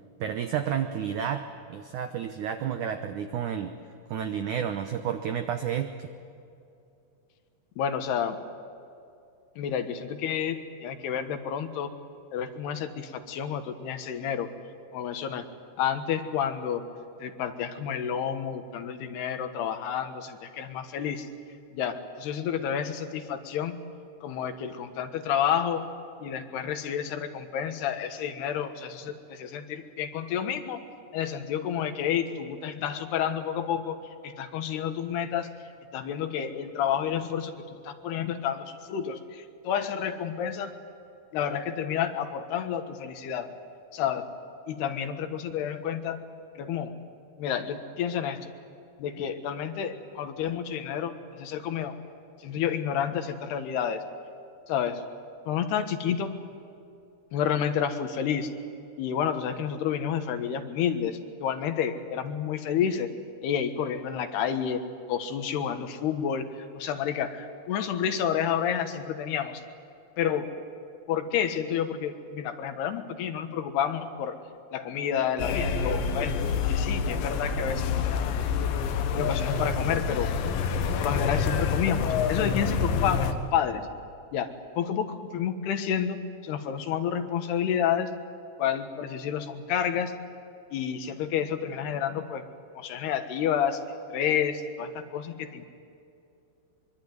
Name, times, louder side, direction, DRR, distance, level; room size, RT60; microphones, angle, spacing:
voice 1, 0.2-3.7 4.1-6.1, right 8 dB, 85° right, 7 dB, 1.7 m, -31 dB
voice 2, 7.8-8.4 9.6-11.9 12.3-14.5 14.9-15.5 15.8-16.8 17.2-21.3 21.7-23.8 24.2-25.8 26.2-30.8 31.1-34.0 34.2-35.5 35.9-40.7 41.3-43.5 43.9-44.3 44.7-46.2 46.6-46.9 47.4-48.5 49.0-52.0 52.4-54.0 54.7-55.0 55.5-56.3 57.3-58.5 59.0-63.1 63.4-69.6 70.2-70.6 71.1-74.4 74.7-78.3 79.2-80.3 81.0-83.9 84.3-88.1 88.6-90.1 90.7-92.5 92.8-93.8 94.1-95.7, left 8 dB, 70° left, 8 dB, 3.3 m, -30 dB
sound 1, 75.4-83.3, left 5 dB, 90° left, 3.8 m, -27 dB
24.0 x 24.0 x 9.4 m, 2.6 s
omnidirectional pair, 5.0 m